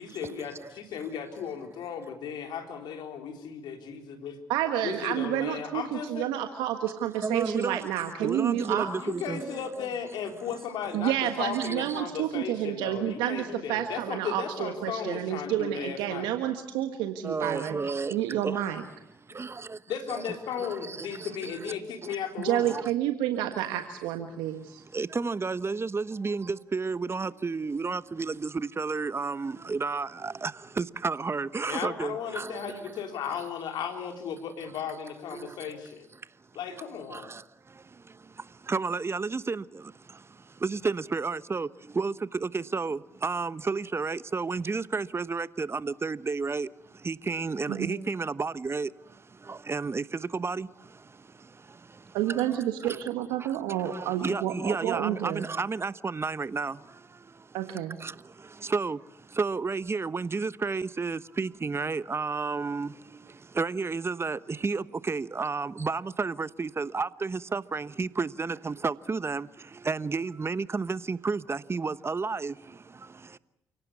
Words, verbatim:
He said we got. She said we got two on the throne, but then how come later on we see that Jesus was Byron, listed I'm, on we're not land? talking to you. You're not a part of this conversation right now. Can you mute up? You can't sit up there and force somebody not yeah, to but he's, no one's talking to him, Joe. He's done this the first time when I asked you a question, and he's doing it again. No one's talking to you, Byron. Mute your mic. That's something that Stone did to me, and then kicked me out the room. Joey, can you bring out the Acts one, please? Hey, come on, guys. Let's just let's just be in good spirit. We don't have to we don't have to be like this with each other. Um, you know, it's kind of hard. Yeah, okay. I don't understand how you can tell me I don't want to. I don't want you involved in the conversation. Like, come on. Come on. Let, yeah, let's just stay. In, let's just stay in the spirit. All right. So, well, okay. So, um, Felicia, right? So, when Jesus Christ resurrected on the third day, right? He came in. He came in a body, right? In a physical body. Are you going to the scripture, my brother, or are you? Yeah, what, yeah, what, yeah. What I'm, I'm in. I'm in Acts one nine right now. Okay. So, so right here, when Jesus Christ is speaking, right? Um, right here, he says that he. Okay. Um, but I'm gonna start at verse three. He says, after his suffering, he presented himself to them and gave many convincing proofs that he was alive.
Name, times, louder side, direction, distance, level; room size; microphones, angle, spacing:
voice 1, 0.0-4.4 4.8-6.3 9.0-11.1 11.4-16.3 19.3-19.4 19.9-22.7 31.6-36.1 36.6-37.3, left 7 dB, 70° left, 3.8 m, -35 dB
voice 2, 4.5-8.9 10.9-17.8 18.1-18.8 22.4-24.8 47.7-48.0 52.1-55.5 57.5-58.0, right 12 dB, 80° right, 1.5 m, -30 dB
voice 3, 7.2-7.8 8.2-9.6 11.6-12.0 17.2-18.5 19.3-19.8 20.1-20.2 20.6-21.7 22.0-22.2 22.7-22.8 24.9-32.8 35.3-35.6 36.7-36.8 37.1-52.2 52.4-52.6 53.4-53.5 53.8-57.6 58.0-73.4, right 4 dB, 35° right, 1.1 m, -32 dB
29.5 x 18.0 x 8.3 m
hypercardioid pair, 45°, 8 cm